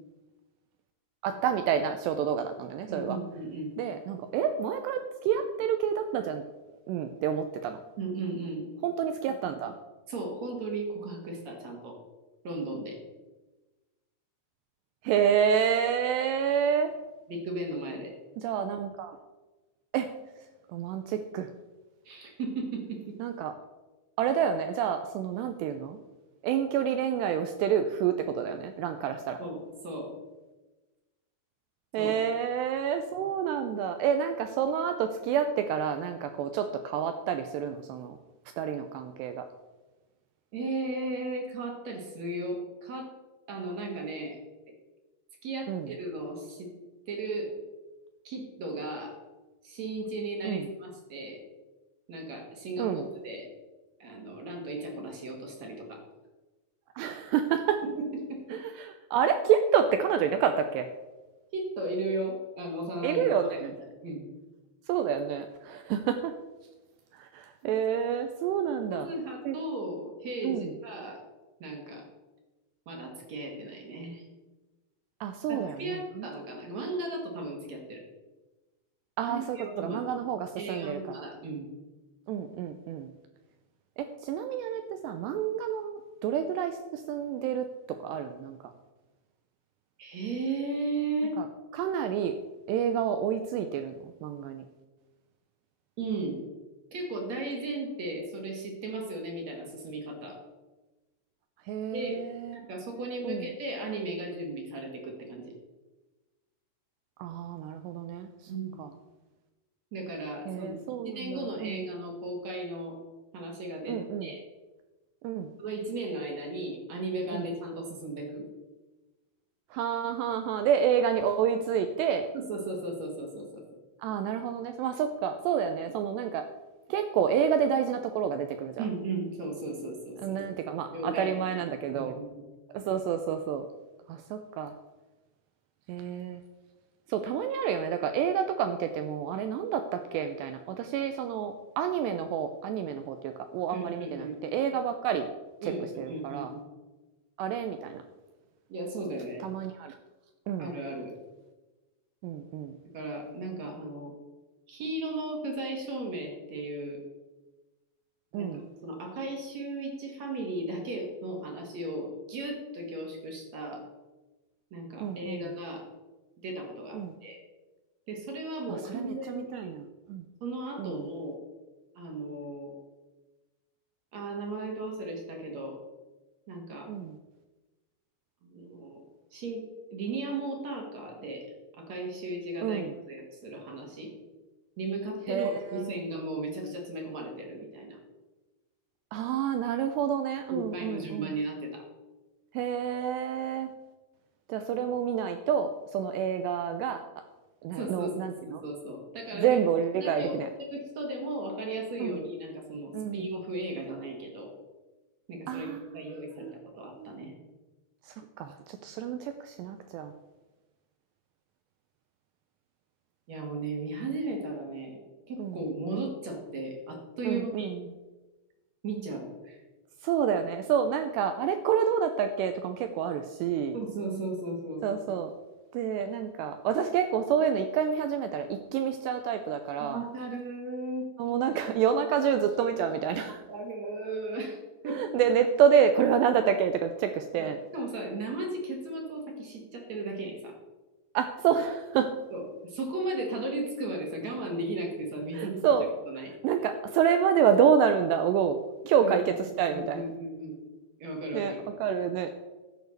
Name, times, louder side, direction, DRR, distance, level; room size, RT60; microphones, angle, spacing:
voice 1, 1.2-3.2 3.8-6.4 6.9-7.8 8.8-9.8 15.0-16.9 18.4-19.2 19.9-20.1 20.7-21.5 23.2-23.5 24.2-26.0 26.4-29.4 31.9-38.2 38.6-39.4 45.7-45.9 50.4-50.7 52.8-53.1 57.0-57.8 58.5-60.9 63.0-63.7 64.9-66.3 67.1-69.1 69.5-69.6 70.4-70.7 75.2-76.3 79.2-81.3 82.3-83.1 84.0-88.6 91.4-91.5 91.7-92.4 92.7-94.6 101.7-102.6 103.2-103.5 107.2-108.3 108.8-108.9 110.5-111.9 113.9-114.3 115.2-115.5 117.3-117.5 119.7-122.3 124.0-126.5 126.9-128.9 130.2-132.2 132.7-133.7 134.1-134.7 135.9-136.4 137.1-145.3 146.0-146.5 147.4-148.0 149.4-150.0 150.5-150.7 152.2-152.8 158.3-158.6 165.0-165.5 166.9-167.1 168.7-170.3 170.8-171.0 176.9-177.2 182.6-182.9 185.3-186.0 189.1-191.3 192.5-193.7 194.5-197.1 197.6-198.6 199.3-200.5 202.0-202.2 202.9-203.3 205.5-206.0 206.4-206.5 207.0-207.1 208.1-210.1 215.4-215.6 217.2-217.8 220.0-223.8 224.8-225.3 225.7-230.0 231.2-233.4 234.9-237.6 241.1-242.1 245.3-245.9 246.4-250.1 251.3-252.3, right 8 dB, 80° right, 7 dB, 2.8 m, -28 dB
voice 2, 2.9-3.7 8.0-8.7 10.1-12.0 12.4-13.0 17.3-18.1 22.0-23.2 29.4-30.1 32.0-32.2 40.5-43.1 43.5-44.4 45.4-46.7 47.1-47.5 48.2-49.2 49.6-51.4 52.1-53.5 54.0-56.0 57.8-58.6 61.5-63.5 64.0-64.3 67.6-67.7 68.9-71.2 71.6-72.0 72.9-74.2 75.5-78.0 79.2-80.0 80.6-81.7 90.0-91.4 96.0-96.4 96.9-100.4 101.9-102.2 102.5-105.5 108.5-108.8 109.9-110.7 111.0-113.0 113.3-114.4 115.6-118.4 122.3-123.6 128.8-130.4 130.9-131.6 131.9-132.4 143.7-144.4 145.6-146.6 148.7-149.6 150.6-151.1 152.9-154.1 154.7-157.0 158.3-163.8 164.7-165.8 166.4-167.4 168.1-169.7 170.4-171.4 171.9-172.7 174.1-175.8 176.5-176.9 178.4-179.0 179.3-179.6 179.9-181.4 181.8-184.1 184.8-188.0 190.5-191.8 197.7-198.1 198.4-199.5 199.9-200.4 200.7-204.5 205.3-206.5 206.7-207.3 213.3-215.0 215.3-217.7 218.8-219.6 223.7-224.9 229.8-231.1 233.3-235.0 237.4-240.6 242.3-245.7 246.1-246.3 249.0-249.3 249.7-250.6 251.0-251.6, right 2 dB, 50° right, 2 dB, 2.7 m, -36 dB
13.0 x 7.1 x 6.5 m, 1.2 s
omnidirectional pair, 5.0 m